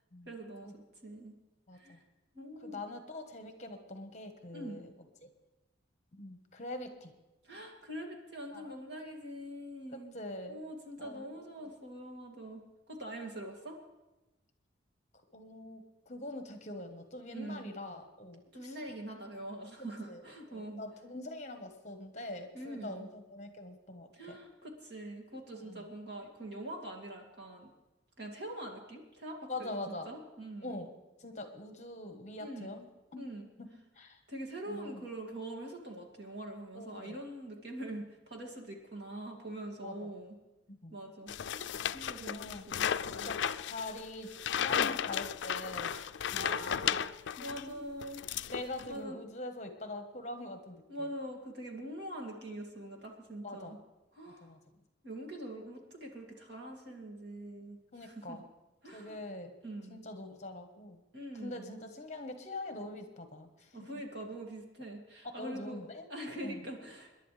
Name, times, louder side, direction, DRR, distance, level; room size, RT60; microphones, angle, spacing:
voice 1, 0.3-1.3 1.7-2.0 2.3-2.8 4.5-4.8 7.4-10.1 10.5-12.6 12.9-13.8 17.3-17.7 18.5-20.8 22.5-23.0 24.1-27.7 28.2-30.7 32.4-32.7 33.2-33.5 34.3-40.3 40.9-43.3 44.7-44.9 45.9-46.1 46.4-47.1 47.4-48.2 48.8-49.2 50.9-53.8 54.1-54.5 55.0-58.4 58.8-59.2 59.6-60.0 61.1-61.7 63.7-67.1, right 1 dB, 60° right, 1 dB, 2.4 m, -44 dB
voice 2, 1.7-2.0 2.6-4.9 5.2-5.3 6.1-7.1 8.5-8.7 9.9-10.6 11.0-11.7 15.3-19.0 20.0-20.2 20.5-24.4 25.6-25.9 29.5-30.1 30.6-30.9 31.2-33.3 33.6-33.7 33.9-34.2 34.7-35.0 36.7-37.2 39.8-40.1 40.7-41.0 41.8-41.9 42.2-42.6 43.2-44.3 44.6-46.0 46.3-47.0 47.4-47.8 48.5-51.1 53.4-53.8 54.2-54.6 57.9-58.4 58.9-59.5 59.9-61.0 61.3-63.7 65.4-66.1 66.4-66.7, left 2 dB, 35° left, 6 dB, 1.3 m, -44 dB
sound 1, 41.3-47.7 48.0-48.9, left 9 dB, 70° left, 0.4 m, -34 dB
27.0 x 11.0 x 3.4 m, 1.0 s
head